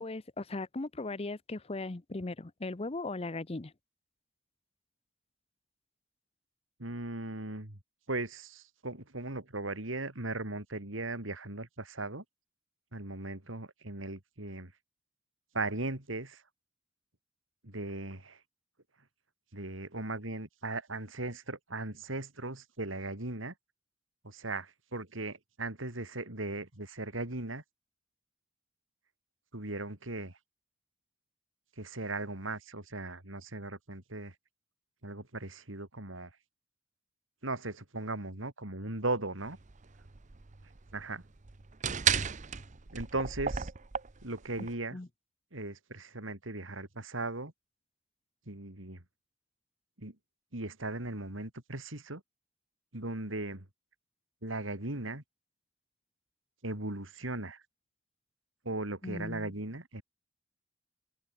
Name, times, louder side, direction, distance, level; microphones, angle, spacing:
voice 1, 0.0-3.7 44.9-45.1 59.0-59.5, left 2 dB, 30° left, 0.7 m, -38 dB
voice 2, 6.8-7.8 8.1-12.2 12.9-14.7 15.5-16.4 17.6-18.4 19.5-23.5 24.2-27.6 29.5-30.4 31.8-34.3 35.0-36.3 37.4-39.6 40.9-41.2 42.9-43.7 44.2-45.0 45.5-47.5 48.5-49.0 50.0-50.2 50.5-52.2 52.9-53.7 54.4-55.2 56.6-57.6 58.6-60.0, right 2 dB, 90° right, 4.0 m, -38 dB
sound 1, 39.4-44.7, right 7 dB, 40° right, 0.8 m, -34 dB
head